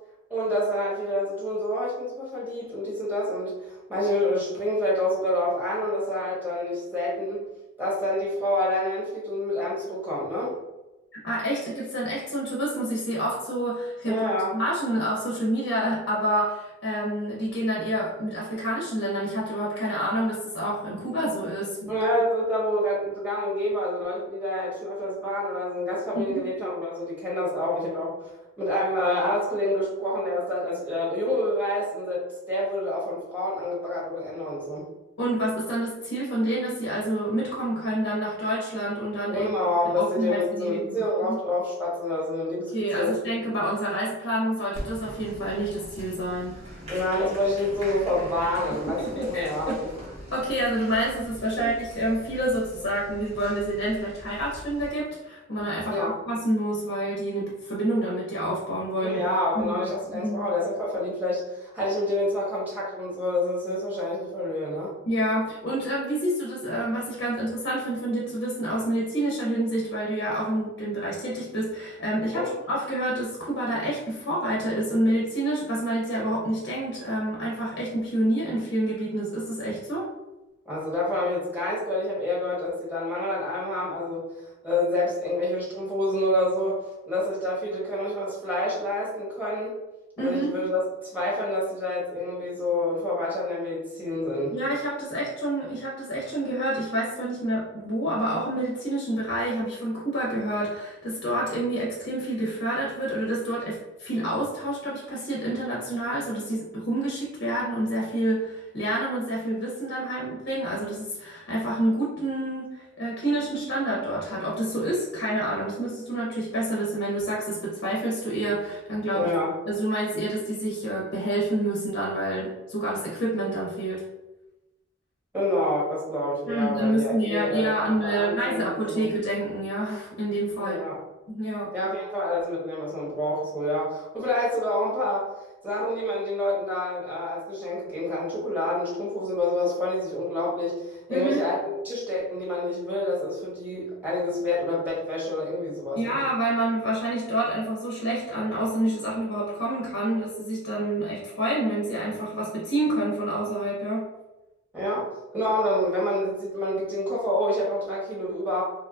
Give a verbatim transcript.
Und dass dann halt viele dann so tun, so, oh, ich bin super verliebt und dies und das. Und manche springen vielleicht auch sogar darauf an und es ist halt dann nicht selten, dass dann die Frau alleine hinfliegt und mit einem zurückkommt, ne? Ah, echt? Gibt es dann echt so einen Tourismus? Ich sehe oft so Ja, Reportagen auf Social Media, aber ähm, die gehen dann eher mit afrikanischen Ländern. Ich hatte überhaupt keine Ahnung, dass das auch in Kuba so ist. ja, das ist da wohl ganz so gang und gäbe. Also Leute, die da jetzt schon öfters waren oder so in Gastfamilien Mhm. gelebt haben oder so, die kennen das auch. Ich habe auch mit einem äh, Arbeitskollegen gesprochen, der ist dann als äh, Junge gereist und selbst der wurde auch von Frauen angebaggert ohne Ende und so. Und was ist dann das Ziel von denen, dass sie also mitkommen können dann nach Deutschland und dann eben Genau, und dass auch sie den dir so eine Beziehung drauf, Leben? drauf schwatzen oder so eine Okay, also ich Liebesbeziehung. denke, bei unserer Reiseplanung sollte das auf jeden Fall nicht das Ziel sein. Ja, das wollte ich nicht so verwarnen. Weißt du, ja. Okay, also du meinst, dass es wahrscheinlich ähm, viele sozusagen, wie wollen wir sie nennen, vielleicht Heiratsschwindler gibt, wo man dann einfach Ja. aufpassen muss, weil die eine Verbindung damit dir aufbauen wollen. Ja, genau, ich dachte ganz, wow, der ist ja voll verliebt, vielleicht hatte ich mit dem jetzt mal Kontakt und so, das ist höchstwahrscheinlich eine Verlüge, ne? Ja, und äh, wie siehst du das, äh, was ich ganz interessant finde von dir zu wissen aus medizinischer Hinsicht, weil du ja auch in dem Bereich tätig bist. Ähm, ich habe schon oft gehört, dass Kuba da echt ein Vorreiter ist und medizinisch, was man jetzt ja überhaupt nicht denkt, ähm, einfach echt ein Pionier in vielen Gebieten ist. Ist es echt so? Also davon habe ich jetzt gar nichts gehört. Ich habe eher gehört, dass sie da einen Mangel an allem haben, also äh, selbst irgendwelche Strumpfhosen oder so, und dass sich da viele können nicht mal das Fleisch leisten können. Also ich Mhm. würde das zweifeln, dass sie da jetzt irgendwie so ein Vorreiter in der Medizin sind. Ja, ich habe das echt schon, ich habe das echt schon gehört. Ich weiß zwar nicht mehr wo, aber auch im medizinischen Bereich habe ich von Kuba gehört, dass dort irgendwie extrem viel gefördert wird oder dass dort echt viel Austausch, glaube ich, passiert international, so dass die rumgeschickt werden und sehr viel lernen und sehr viel Wissen dann heimbringen. Also dass es einfach einen guten äh, klinischen Standard dort hat. Ob das so ist, keine Ahnung. Das müsstest du natürlich besser wissen. Wenn du sagst, das bezweifelst du eher, dann glaube ich, Ja. also du meinst eher, dass die sich äh, behelfen müssen dann, weil sogar das Equipment dann fehlt. Genau, das glaube ich, Hm, ja, Dann weil die müssten wir ja eh eher an eine äh, Reiseapotheke denken, ja, in dem Fall. ja. Ja. Ja, auf jeden Fall alles mitnehmen, was man braucht, so, ja. Und vielleicht sogar auch ein paar Sachen, die man den Leuten da äh, als Geschenk geben kann. Schokoladen, Strumpfhosen oder sowas freuen die sich unglaublich. Irgendwelche Mhm. alten Tischdecken, die man nicht will, das ist für die einiges wert oder Bettwäsche oder irgendwie sowas. Ja, weil man wahrscheinlich dort einfach so schlecht an ausländische Sachen überhaupt kommen kann, dass sie sich dann echt freuen, wenn sie einfach was beziehen können von außerhalb, ja. Ja, genau, und dann, wenn man sieht, man gibt den Koffer, oh, ich habe noch drei Kilo über,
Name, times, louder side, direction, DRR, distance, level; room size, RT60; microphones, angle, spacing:
voice 1, 0.3-7.4 7.8-10.5 14.0-14.5 21.9-28.2 28.6-34.8 39.3-43.2 46.9-49.9 51.6-51.7 55.8-56.1 59.0-64.9 72.3-72.6 80.7-84.3 84.6-89.7 90.2-94.6 119.1-119.5 125.3-129.0 130.6-131.0 131.7-135.3 135.6-146.2 154.7-158.6, left 1 dB, 10° right, -6 dB, 1.1 m, -27 dB
voice 2, 11.1-21.9 26.1-26.4 35.2-39.5 40.0-41.4 42.7-46.8 49.0-49.8 50.3-59.2 59.5-60.4 65.1-80.1 90.2-90.5 94.5-119.3 119.6-124.0 126.5-130.8 131.3-131.7 141.1-141.4 146.0-154.1, right 1 dB, 75° left, -4 dB, 0.9 m, -28 dB
Applause, 44.7-54.9, equal, 35° right, 1.1 m, -42 dB
4.5 x 2.1 x 2.4 m, 1.0 s
head